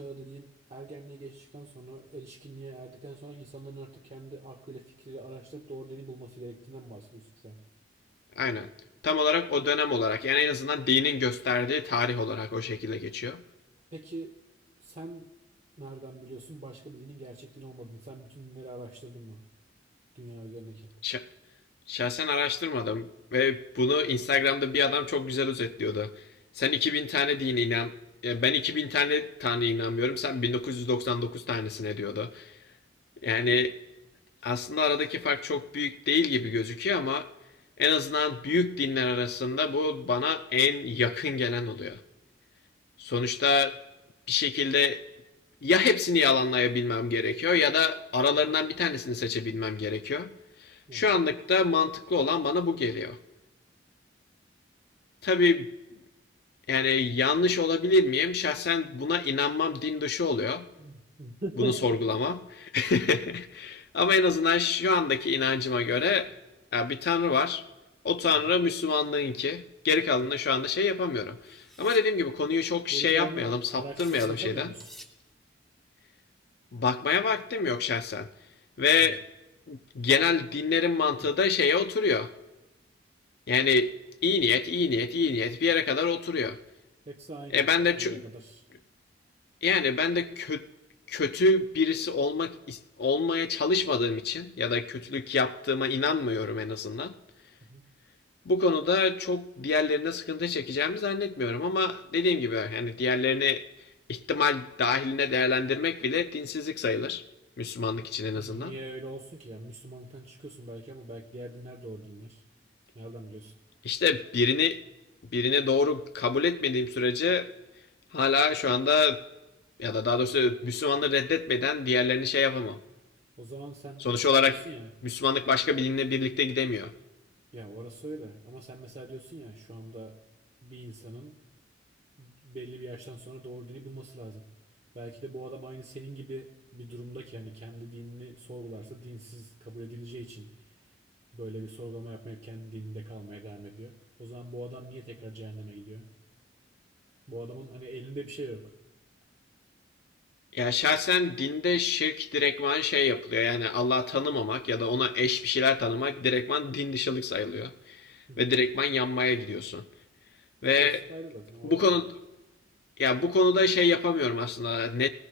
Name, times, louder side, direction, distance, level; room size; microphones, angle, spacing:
voice 1, 0.0-7.6 13.9-14.3 14.8-15.3 15.8-19.4 20.1-20.9 50.9-51.0 60.8-61.7 62.1-62.2 68.4-68.5 72.9-74.9 79.0-79.2 81.2-81.3 87.1-88.6 97.7-97.8 108.0-112.4 112.9-113.5 123.4-124.9 127.5-130.1 130.6-131.3 132.2-134.5 134.9-140.7 141.3-143.9 144.2-146.1 147.3-148.7 158.3-158.5 160.7-161.9, right 1 dB, 40° right, 0.8 m, -42 dB
voice 2, 8.4-8.7 9.0-13.4 21.0-21.2 21.9-26.1 26.6-27.9 28.2-32.5 33.2-33.7 34.4-37.3 37.8-42.0 43.0-43.8 44.3-45.0 45.6-50.3 50.9-53.2 55.2-55.7 56.7-60.7 61.6-66.3 66.7-67.6 68.0-74.7 76.7-78.3 78.8-79.2 79.7-82.3 83.5-83.9 84.2-86.6 87.5-88.2 89.6-90.6 91.1-97.1 98.5-103.6 104.1-107.2 107.6-108.7 113.9-114.8 115.3-117.5 118.1-119.2 119.8-122.8 124.0-124.6 125.0-126.9 150.5-158.0 158.4-159.9 160.6-161.0 161.6-162.1 163.0-165.1, left 4 dB, 60° left, 0.5 m, -26 dB
sound 1, 70.0-70.2 71.4-72.1 72.8-72.9 73.0-73.3 74.0-74.4 74.8-75.2, equal, ahead, 0.9 m, -49 dB
19.5 x 19.0 x 2.2 m
head